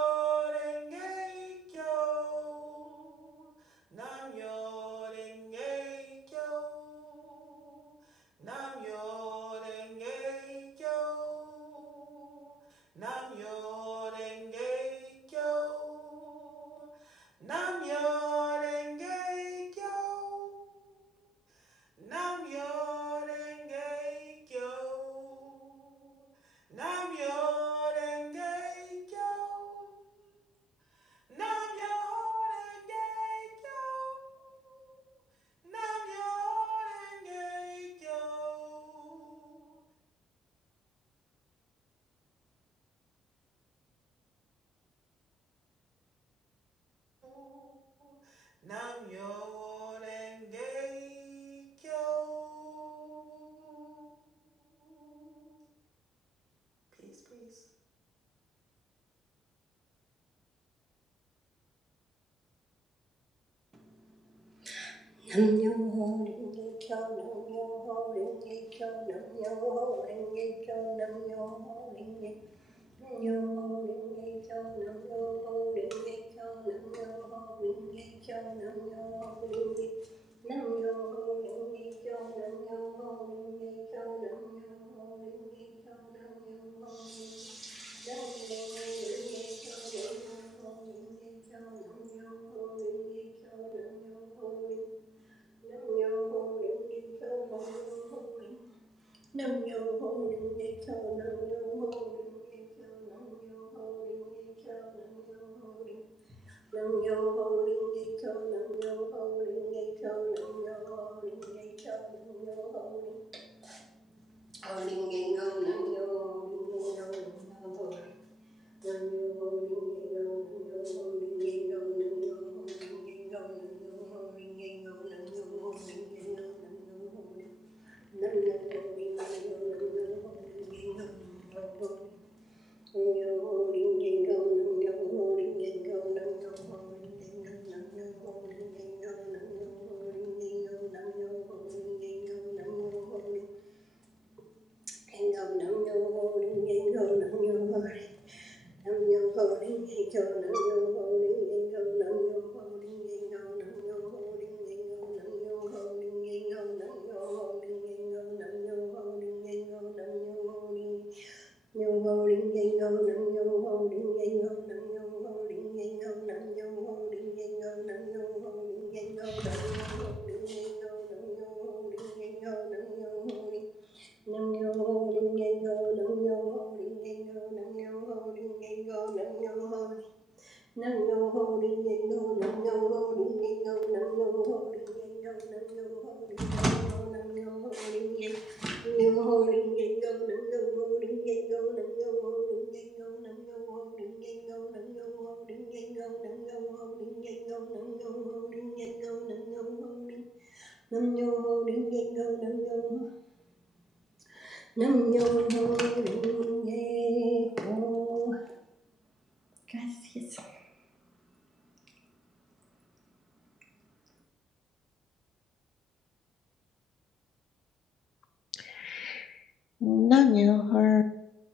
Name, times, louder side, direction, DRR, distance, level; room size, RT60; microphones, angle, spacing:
voice 1, 0.0-7.9 8.4-21.2 22.0-26.3 26.7-30.3 31.0-35.2 35.6-39.8 47.2-47.7 48.0-54.1 54.8-55.6 57.0-57.6, right 4 dB, 60° right, 0 dB, 1.9 m, -38 dB
voice 2, 64.4-72.4 72.7-79.9 80.4-94.9 95.6-98.7 99.3-113.9 114.5-143.5 144.9-161.5 161.7-180.1 180.4-203.1 204.3-208.6 209.7-210.7, right 2 dB, 25° right, 0 dB, 1.6 m, -34 dB
voice 3, 218.6-219.4 219.8-221.0, left 9 dB, 65° left, 10 dB, 0.4 m, -23 dB
9.3 x 3.1 x 4.2 m, 0.83 s
cardioid pair, 90°, 0 cm